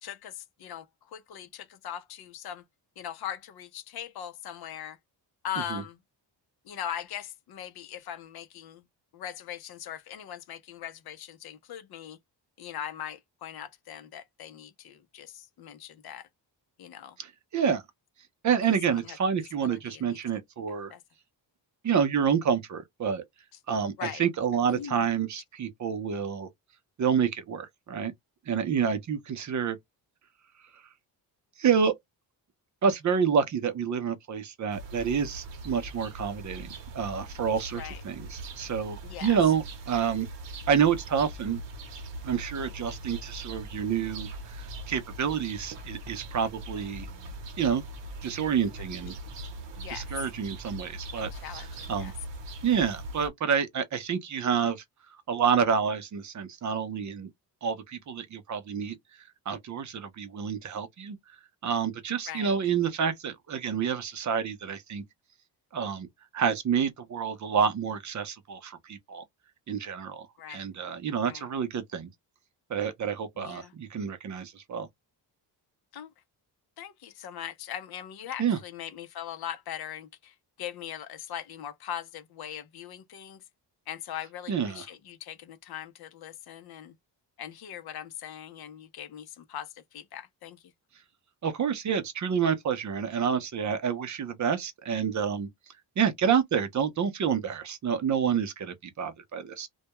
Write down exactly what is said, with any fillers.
took us, you know, quickly took us off to some, you know, hard to reach table somewhere. Mhm. Um, you know, I guess maybe if I'm making reservations or if anyone's making reservations to include me, you know, I might point out to them that they need to just mention that, you know, Yeah. And and because again, someone it's has a fine if you wanna disability just and mention needs it that for, that's you know, your own comfort, but, um, I right. think a lot of times people will they'll make it work, right? And, I you know, I do consider, you know, us very lucky that we live in a place that that is much more accommodating, uh, for all sorts of Right. things. So, you Yes. know, um, I know it's tough, and I'm sure adjusting to sort of your new capabilities i is probably, you know, disorienting and Yes. discouraging in some ways, but, Challenging, um, yes. yeah, but but I I I think you have a lot of allies in the sense, not only in all the people that you'll probably meet outdoors that'll be willing to help you, um, but just, you know, Right. in the fact that, again, we have a society that I think, um, has made the world a lot more accessible for people in general, Right. and, uh, you know, that's a Right. really good thing that I that I hope, uh, Yeah. you can recognize as well. Okay. Thank you so much. I mean, you Yeah, actually made me feel a lot better and g- gave me a, a slightly more positive way of viewing things. And so I really yeah, appreciate you taking the time to listen and and hear what I'm saying. And you gave me some positive feedback. Thank you. of course, yeah, it's truly my pleasure, and and honestly, I I wish you the best, and, um, yeah, get out there, don't don't feel embarrassed, no no one is gonna be bothered by this.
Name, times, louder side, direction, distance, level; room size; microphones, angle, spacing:
voice 1, 0.0-2.6 3.0-5.0 5.4-6.0 6.7-8.8 9.1-12.2 12.6-16.3 16.8-17.2 18.6-19.2 19.6-20.2 20.9-21.0 24.0-24.2 24.7-25.1 37.7-38.0 39.0-39.4 49.7-50.1 51.2-52.1 62.3-62.5 70.4-70.6 71.2-71.4 73.4-73.7 75.9-76.1 76.8-83.4 83.9-86.9 87.4-90.6, left 10 dB, 60° left, 0.6 m, -40 dB
voice 2, 17.2-17.8 18.4-20.9 21.8-23.2 23.7-26.5 27.0-28.1 28.5-29.8 31.6-31.9 32.8-36.7 36.9-40.3 40.7-41.6 42.2-47.1 47.6-47.8 48.2-49.2 49.9-52.1 52.6-54.8 55.3-57.3 57.6-59.0 59.5-61.2 61.6-65.0 65.7-66.1 66.3-69.2 69.7-72.1 72.7-74.9 78.4-78.6 84.5-84.8 91.4-95.5 96.0-99.7, right 7 dB, 45° right, 0.6 m, -28 dB
sound 1, 34.7-53.3, right 2 dB, 80° right, 0.8 m, -41 dB
2.2 x 2.2 x 2.8 m
cardioid pair, 145°, 43 cm